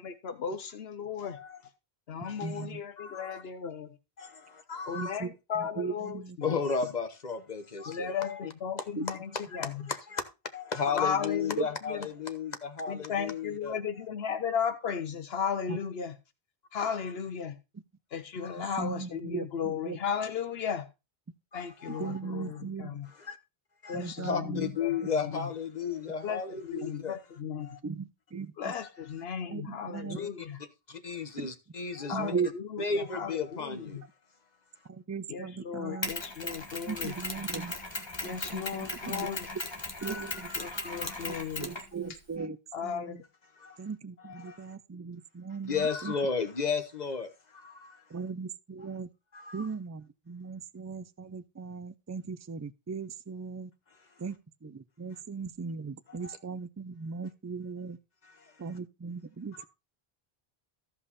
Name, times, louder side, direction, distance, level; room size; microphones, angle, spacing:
voice 1, 0.0-1.4 2.1-3.9 4.9-6.5 7.9-9.7 10.9-11.6 11.9-12.1 12.9-16.1 16.7-17.6 18.1-20.9 21.5-23.1 23.9-24.9 25.2-25.5 26.2-26.4 26.7-27.7 28.6-30.6 32.1-32.6 32.9-34.0 35.3-37.1 38.2-39.4 40.6-41.6 42.7-43.2, left 7 dB, 75° left, 1.0 m, -35 dB
voice 2, 1.2-1.6 3.0-3.4 4.2-5.2 6.4-8.5 9.5-10.2 10.5-13.8 16.7-17.1 18.3-18.8 21.5-22.1 23.2-23.4 23.8-27.2 27.6-27.8 28.8-28.9 30.2-30.3 30.6-32.3 32.8-34.0 35.9-36.0 38.1-38.2 40.0-41.3 43.6-43.8 44.2-44.7 45.6-48.0 49.3-49.6 56.1-56.4 58.4-58.5, left 5 dB, 45° left, 1.3 m, -34 dB
voice 3, 2.2-2.8 4.9-6.4 9.0-9.1 11.6-11.7 15.7-15.8 17.7-17.8 18.6-20.0 21.9-22.9 23.9-24.7 27.8-28.7 29.5-30.2 31.4-31.5 32.1-32.5 32.8-32.9 34.9-36.1 36.9-37.7 38.3-39.4 40.0-40.5 41.2-42.6 42.8-43.2 43.8-46.2 48.1-49.1 49.5-53.7 54.2-58.0 58.6-59.6, right 5 dB, 25° right, 0.4 m, -38 dB
Mechanisms, 36.0-42.4, left 2 dB, 25° left, 1.5 m, -38 dB
14.0 x 5.3 x 4.1 m
omnidirectional pair, 1.0 m